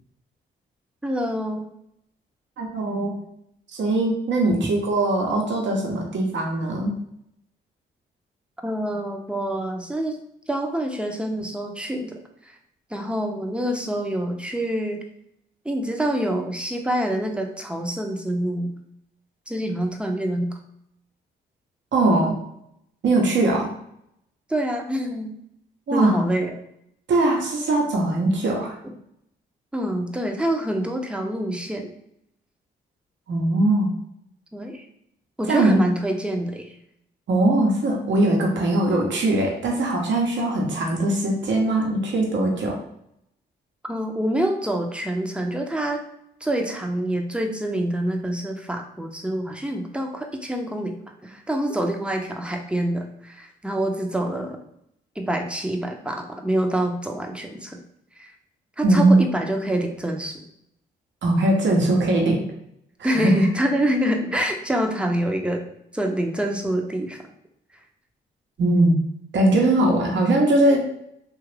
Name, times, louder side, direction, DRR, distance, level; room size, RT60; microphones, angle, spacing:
voice 1, 1.0-1.6 8.6-10.2 10.5-12.2 12.9-15.0 15.6-18.7 19.5-20.6 24.5-25.3 25.9-26.5 29.7-31.9 34.5-34.9 35.4-36.7 43.8-46.0 46.4-50.9 51.2-54.6 55.2-57.8 58.2-58.3 58.8-60.4 63.0-65.6 65.9-67.2, right 1 dB, 5° right, 3 dB, 0.6 m, -26 dB
voice 2, 2.6-3.2 3.7-6.9 21.9-22.4 23.0-23.7 25.9-26.2 27.1-28.7 33.3-33.9 35.5-35.8 37.3-42.8 58.8-59.2 61.2-62.4 63.0-63.5 68.6-69.0 69.3-70.8, right 2 dB, 60° right, -1 dB, 0.9 m, -20 dB
2.8 x 2.4 x 3.2 m, 0.76 s
supercardioid pair, 50°, 21 cm